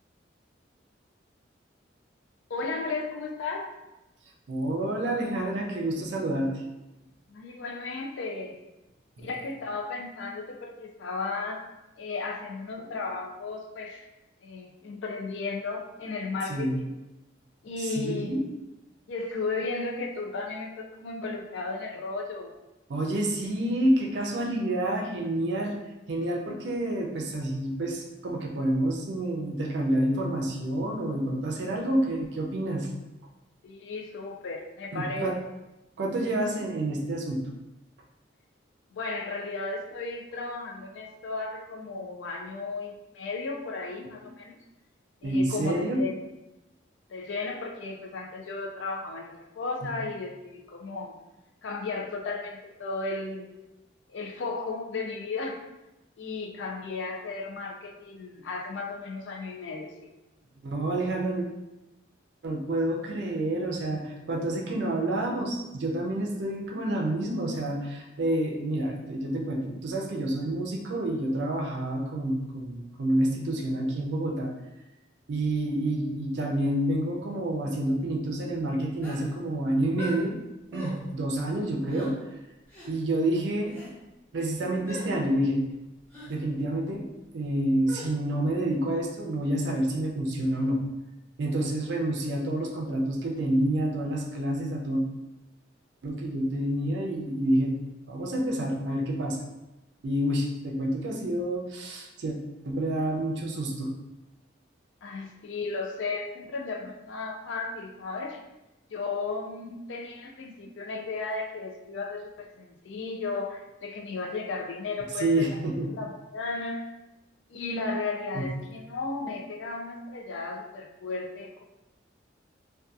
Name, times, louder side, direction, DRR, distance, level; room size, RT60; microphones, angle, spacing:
voice 1, 2.5-3.7 7.3-8.6 9.2-11.6 12.0-14.1 14.4-16.9 17.6-18.4 19.1-22.5 33.6-35.3 38.9-44.6 45.2-46.2 47.1-51.2 51.6-53.5 54.1-55.6 56.2-60.1 105.0-108.4 108.9-115.5 115.9-116.9 117.5-121.6, left 3 dB, 80° left, 2 dB, 0.4 m, -34 dB
voice 2, 4.5-6.6 9.2-9.3 16.5-16.8 17.8-18.4 22.9-25.8 26.1-32.9 34.9-35.4 36.0-37.4 45.2-46.0 49.8-49.9 60.6-61.5 62.4-74.5 75.3-80.4 80.7-82.2 82.9-83.7 84.3-85.7 86.3-87.0 87.3-90.8 91.4-95.0 96.0-97.7 98.1-99.4 100.0-102.4 102.6-103.9 115.1-115.9 118.3-118.5, right 1 dB, 65° right, 1 dB, 0.4 m, -28 dB
sound 1, 79.0-79.3 80.0-80.2 80.7-81.0 81.9-82.1 82.7-82.9 83.6-83.9 84.9-85.1 86.1-86.3 87.9-88.1, left 1 dB, 10° left, 0.7 m, -40 dB
2.6 x 2.3 x 2.3 m, 0.99 s
head